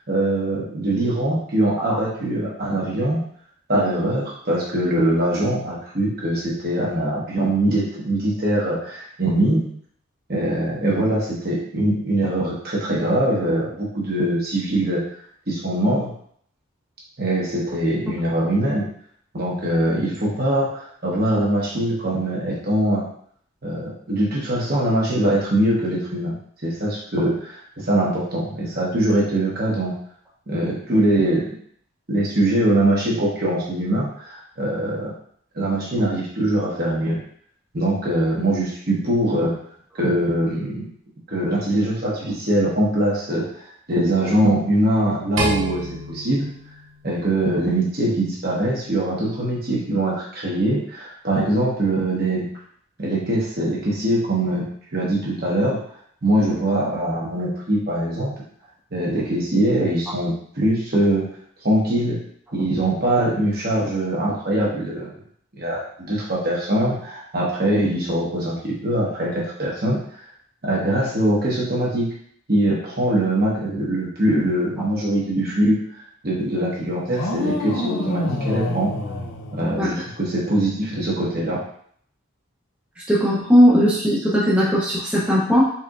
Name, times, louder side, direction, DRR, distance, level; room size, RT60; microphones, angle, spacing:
voice 1, 0.1-3.2 3.7-9.7 10.3-15.0 15.5-16.1 17.2-18.9 19.3-23.1 23.6-26.3 26.6-29.9 30.5-31.5 32.1-35.1 35.5-37.2 37.7-39.5 39.9-40.9 41.3-43.5 43.9-46.5 47.0-52.4 53.0-54.6 54.9-55.8 56.2-58.3 58.9-61.3 61.6-62.2 62.5-65.1 65.6-70.0 70.6-72.1 72.5-75.8 76.2-78.9 79.5-81.6, right 1 dB, 45° right, -5 dB, 1.2 m, -22 dB
sound 1, 45.4-47.7, right 1 dB, 85° right, 0.9 m, -29 dB
sound 2, 77.1-80.2, left 2 dB, 70° left, 0.7 m, -28 dB
voice 2, 83.1-85.6, equal, 5° right, -8 dB, 0.8 m, -17 dB
4.3 x 3.4 x 2.5 m, 0.63 s
head